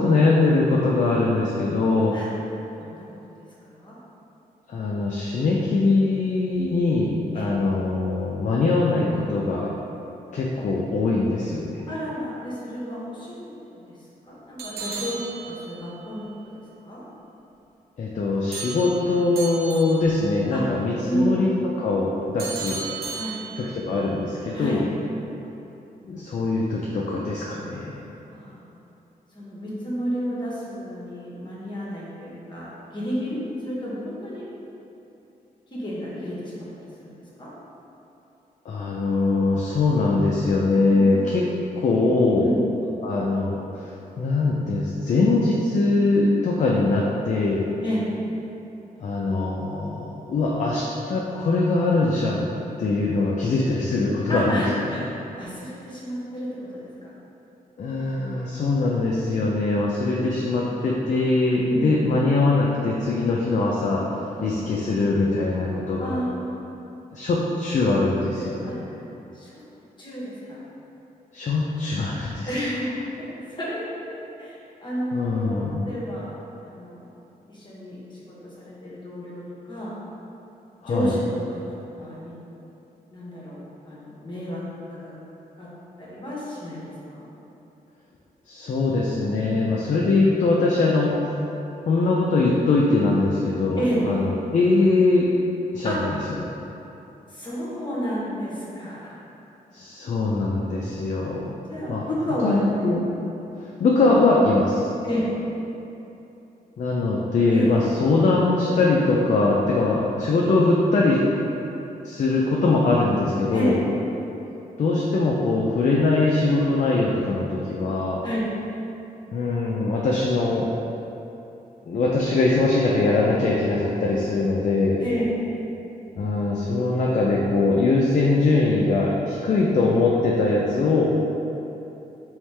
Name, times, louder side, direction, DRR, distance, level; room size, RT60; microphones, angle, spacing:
voice 1, 0.0-2.2 4.7-9.7 10.3-11.8 18.0-21.5 21.8-22.8 23.6-24.8 26.0-28.0 38.7-41.4 41.8-42.5 43.0-43.9 44.2-47.7 49.0-52.4 52.8-54.6 57.8-66.2 67.1-68.8 71.3-72.5 75.1-75.9 80.8-81.1 88.5-91.2 91.9-95.3 95.7-96.5 99.7-101.5 101.9-102.1 102.4-103.1 103.6-104.9 106.8-111.2 112.0-113.8 114.8-118.2 119.3-120.7 121.9-125.0 126.2-131.0, left 3 dB, 50° left, -3 dB, 0.4 m, -22 dB
voice 2, 3.4-4.0 7.3-7.5 11.9-13.8 14.3-16.5 16.8-17.0 20.5-20.6 21.0-21.4 23.1-23.4 24.5-24.9 28.3-28.7 29.3-34.5 35.7-37.5 40.7-41.1 42.4-42.6 47.8-48.1 54.3-55.1 55.3-57.1 61.7-62.0 64.4-64.5 66.0-66.8 68.6-68.8 69.3-69.6 70.0-70.6 72.5-72.9 73.2-76.3 76.6-77.1 77.5-80.0 80.9-82.3 83.1-85.2 85.6-85.7 86.0-86.8 87.1-87.3 93.8-94.1 95.8-96.0 97.3-99.1 100.8-100.9 101.7-102.8 105.0-105.3 107.5-107.8 113.5-113.8 118.2-118.4 125.0-125.3, equal, 30° left, -8 dB, 1.0 m, -31 dB
sound 1, 14.6-15.9 18.5-20.3 22.4-23.9, right 4 dB, 85° right, 0.5 m, -35 dB
3.2 x 3.1 x 3.2 m, 2.9 s
cardioid pair, 80°, 16 cm